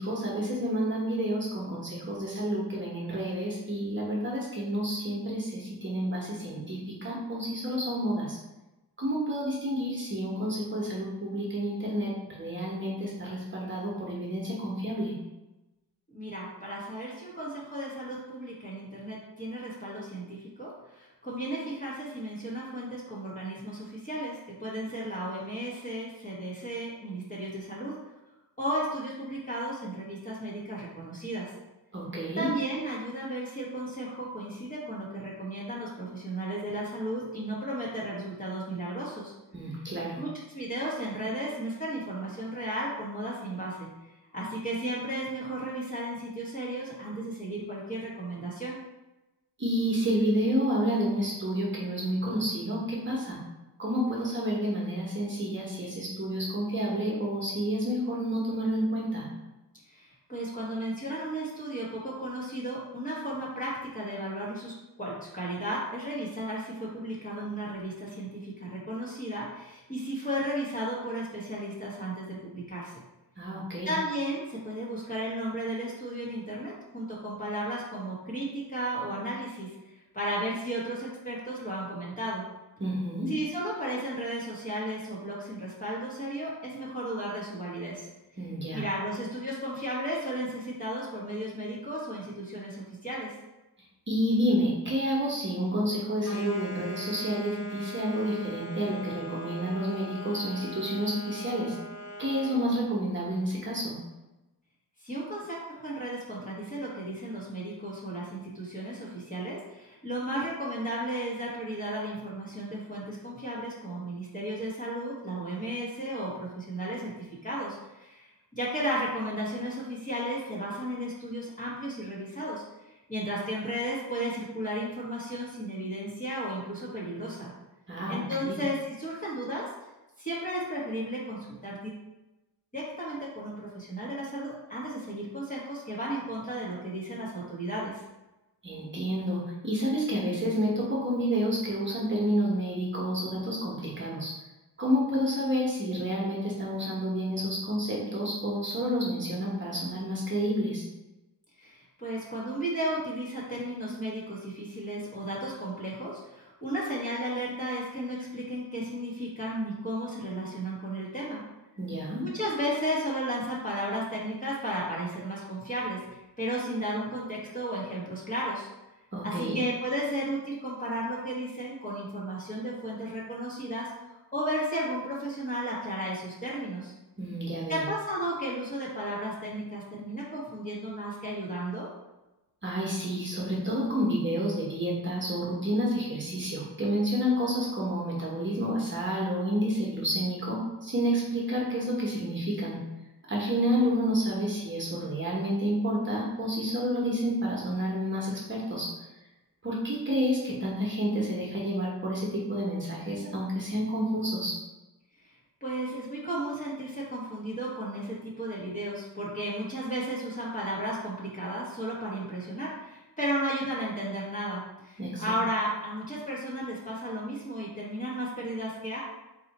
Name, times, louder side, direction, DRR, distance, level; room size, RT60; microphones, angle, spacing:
voice 1, 0.0-8.4 9.0-15.1 31.9-32.5 39.5-40.2 49.6-53.4 53.8-59.3 73.4-73.9 82.8-83.3 88.4-88.8 94.1-101.8 102.2-103.9 127.9-128.6 138.6-144.3 144.8-150.8 161.8-162.2 169.1-169.6 177.2-177.8 182.6-192.8 193.3-198.9 199.6-204.5 215.0-215.2, equal, 30° right, -4 dB, 1.0 m, -29 dB
voice 2, 16.1-28.0 28.6-31.5 32.4-39.3 40.2-40.3 40.5-43.9 44.3-48.8 59.9-73.0 73.8-79.7 80.1-82.4 83.3-88.1 88.7-93.3 105.0-118.3 118.5-122.6 123.1-127.5 128.1-129.6 130.2-131.9 132.7-138.0 151.6-161.4 162.2-168.7 169.2-173.9 174.3-176.9 177.7-181.9 205.2-205.3 205.6-219.0, right 1 dB, 20° left, -5 dB, 1.0 m, -34 dB
sound 1, 96.2-102.7, equal, 75° left, 1.1 m, -40 dB
3.9 x 2.9 x 4.0 m, 1.0 s
wide cardioid pair, 150°, 41 cm